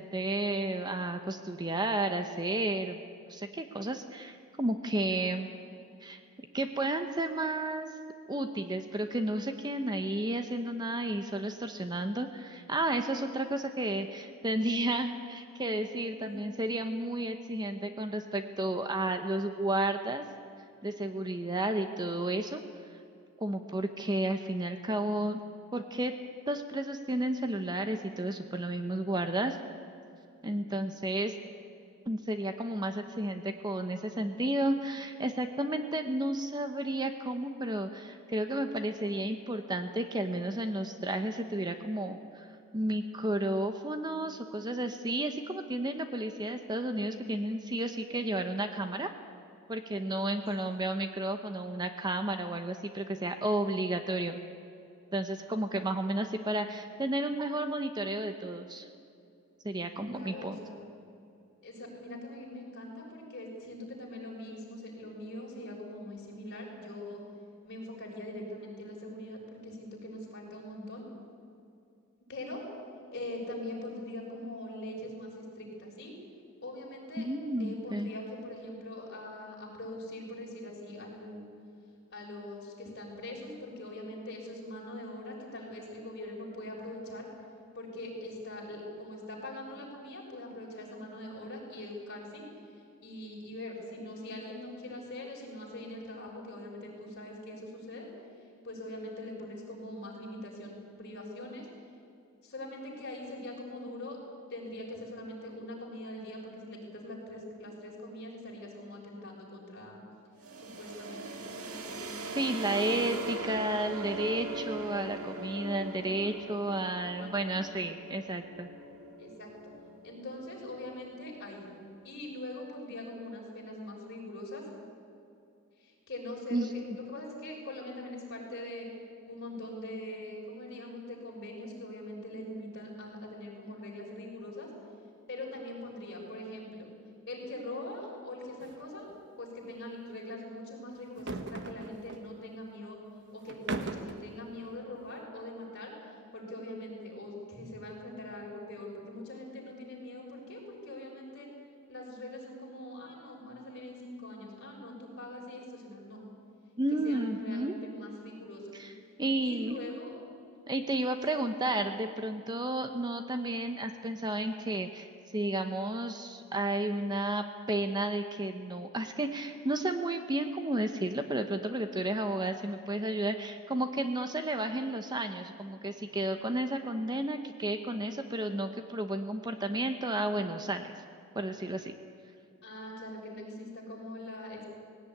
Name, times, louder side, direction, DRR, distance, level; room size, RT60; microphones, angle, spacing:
voice 1, 0.0-3.0 3.3-5.5 6.0-6.2 6.5-7.9 8.3-20.2 20.8-22.6 22.9-23.0 23.4-25.4 25.7-26.1 26.5-29.6 30.4-31.3 32.1-42.5 42.7-49.1 49.7-54.4 55.1-58.9 59.6-60.6 77.2-78.1 112.4-118.7 126.5-126.7 156.8-157.7 158.7-158.9 159.2-159.8 160.7-165.1 165.3-180.9 181.3-181.9, right 1 dB, 20° right, 7 dB, 0.9 m, -32 dB
voice 2, 5.1-5.5 16.1-16.4 29.0-29.1 50.3-50.7 60.1-60.9 61.6-67.2 67.6-71.1 72.3-72.6 73.1-76.1 76.6-77.3 77.6-81.5 82.1-87.3 87.7-92.4 92.7-98.1 98.6-101.7 102.4-104.2 104.5-110.0 110.6-112.2 112.8-113.2 117.0-117.3 119.2-119.7 120.0-121.7 122.0-124.7 125.8-128.9 129.3-134.7 135.3-136.9 137.3-139.1 139.4-143.0 143.3-151.5 151.9-156.2 157.0-158.7 159.4-160.1 161.3-161.5 182.6-184.6, left 1 dB, 50° left, -2 dB, 6.4 m, -42 dB
sound 1, 110.4-122.1, right 2 dB, 80° right, 1.8 m, -41 dB
sound 2, 138.6-138.8 139.1-139.2 141.1-142.3 143.5-144.2, right 2 dB, 55° right, 1.3 m, -38 dB
19.0 x 17.0 x 9.8 m, 2.5 s
head